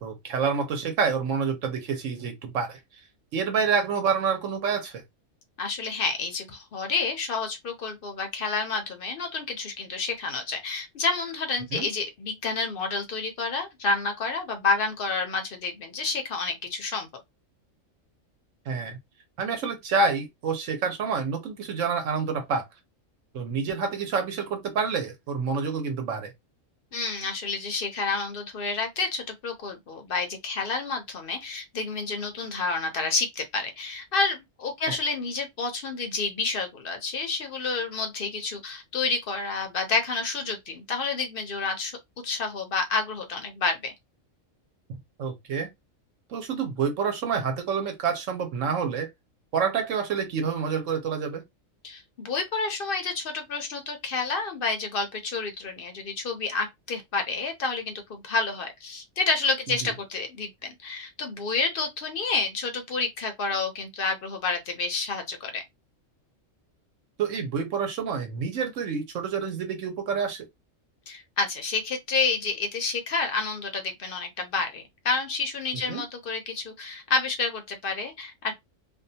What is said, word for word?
তো খেলার মতো শেখায় ওর মনোযোগটা দেখেছি যে একটু বাড়ে। এর বাইরে আগ্রহ বাড়ানোর কোনো উপায় আছে? আসলে হ্যাঁ, এই যে ঘরে সহজ প্রকল্প বা খেলার মাধ্যমে নতুন কিছু কিন্তু শেখানো যায়। যেমন ধরেন যে হুম। এই যে বিজ্ঞানের মডেল তৈরি করা, রান্না করা বা বাগান করার মাঝে দেখবেন যে শেখা অনেক কিছু সম্ভব। হ্যাঁ, আমি আসলে চাই ও শেখার সময় নতুন কিছু জানার আনন্দটা পাক। তো নিজের হাতে কিছু আবিষ্কার করতে পারলে ওর মনোযোগও কিন্তু বাড়ে। হুম, আসলে যে শেখার আনন্দ ধরে রাখতে ছোট প্রকল্প বা এই যে খেলার মাধ্যমে দেখবেন যে নতুন ধারণা তারা শিখতে পারে। আর ওকে হ্যাঁ, আসলে নিজের পছন্দের যে বিষয়গুলো আছে সেগুলোর মধ্যে কিছু তৈরি করা বা দেখানোর সুযোগ দিন। তাহলে দেখবেন যে ওর আৎস- উৎসাহ বা আগ্রহটা অনেক বাড়বে। ওকে। তো শুধু বই পড়ার সময় হাতে কলমে কাজ সম্ভব না হলে পড়াটাকেও আসলে কিভাবে মজার করে তোলা যাবে? বই পড়ার সময় এই যে ছোট প্রশ্ন উত্তর খেলা বা এই যে গল্পের চরিত্র নিয়ে যদি ছবি আঁকতে পারে তাহলে কিন্তু খুব ভালো হয়। তো এটা আসলে ওকে জি। চেষ্টা করতে দিবেন। তো বইয়ের তথ্য নিয়ে ছোট পরীক্ষা করাও কিন্তু আগ্রহ বাড়াতে বেশ সাহায্য করে। তো এই বই পড়ার সময় নিজের তৈরি ছোট চ্যালেঞ্জ দিলে কি উপকারে আসে? আচ্ছা, সেক্ষেত্রে এই যে এতে শেখার আনন্দটা দেখবেন অনেকটা বাড়ে, কারণ শিশু নিজের হুম। মতো করে কিছু আবিষ্কার করতে পারে। আর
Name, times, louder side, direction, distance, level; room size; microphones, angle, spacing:
voice 1, 0.0-2.8 3.3-5.0 11.7-11.9 18.7-19.0 19.4-22.7 23.3-26.3 34.9-35.0 44.9-45.7 46.3-49.1 49.5-51.4 59.8-59.9 67.2-70.4 75.9-76.0, right 5 dB, 70° right, 1.1 m, -28 dB
voice 2, 5.6-17.1 26.9-42.0 42.2-43.9 51.8-65.6 71.1-78.6, left 4 dB, 55° left, 0.7 m, -29 dB
2.6 x 2.3 x 2.6 m
omnidirectional pair, 1.4 m